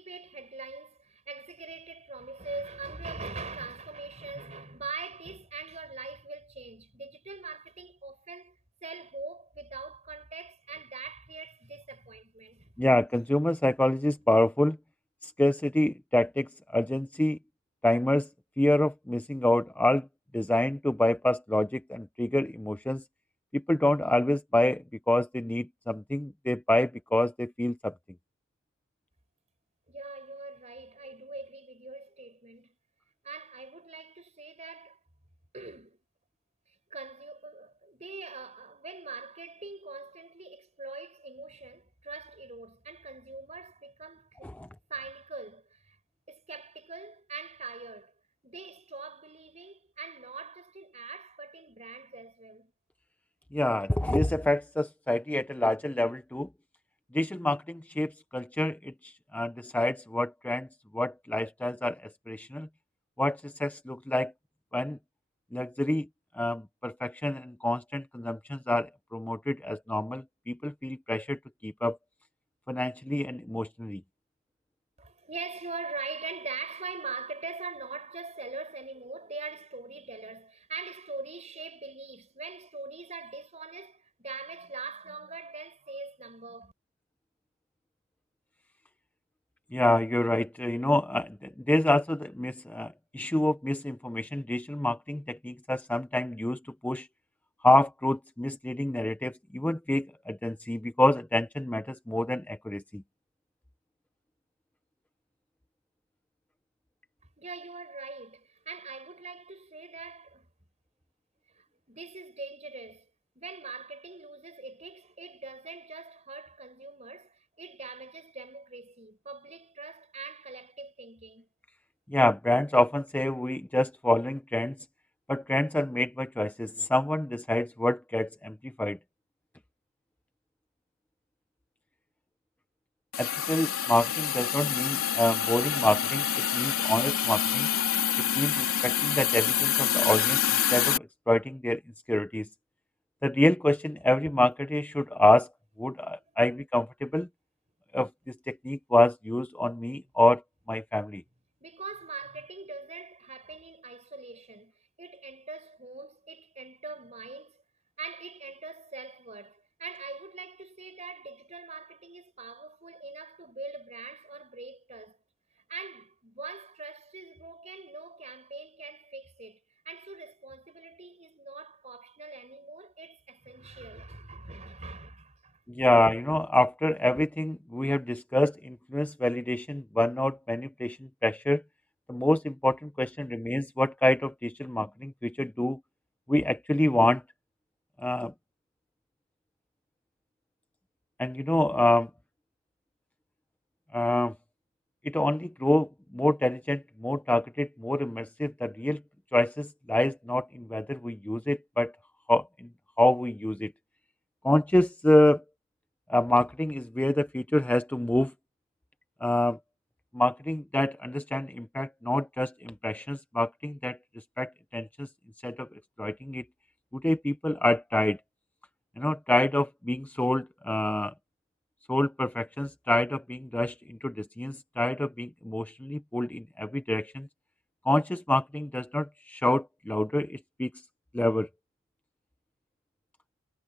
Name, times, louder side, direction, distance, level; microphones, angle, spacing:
voice 1, 0.0-12.7 29.9-32.8 33.2-35.0 35.5-36.0 36.9-44.5 44.9-46.0 46.3-48.1 48.4-52.7 75.0-86.7 107.4-110.5 111.5-113.1 113.3-121.5 146.3-146.4 151.6-154.7 155.0-157.6 158.0-165.2 165.5-169.6 169.8-175.6, right 4 dB, 30° right, 6.1 m, -42 dB
voice 2, 12.8-14.8 15.2-17.4 17.8-18.3 18.6-20.1 20.3-23.0 23.5-27.9 44.6-44.7 53.5-56.5 57.1-60.7 60.9-62.7 63.2-64.3 64.7-65.0 65.5-66.1 66.4-72.0 72.7-74.0 89.7-97.1 97.6-103.0 122.1-124.7 125.3-129.0 133.2-137.7 138.3-141.8 142.1-142.5 143.2-145.5 145.8-147.3 147.9-148.1 148.5-150.4 150.7-151.2 175.7-181.6 182.1-185.8 186.3-187.2 188.0-188.3 191.2-192.1 193.9-194.3 195.0-195.9 196.1-199.0 199.3-201.9 202.3-202.7 203.0-203.7 204.4-205.4 206.1-208.3 209.2-209.6 210.1-214.0 214.4-215.1 215.4-215.7 216.0-216.4 216.9-218.2 219.0-221.1 221.9-227.3 227.9-230.7 231.1-231.5, left 1 dB, 5° left, 0.4 m, -27 dB
Hiss, 133.1-141.0, left 10 dB, 75° left, 3.5 m, -27 dB
head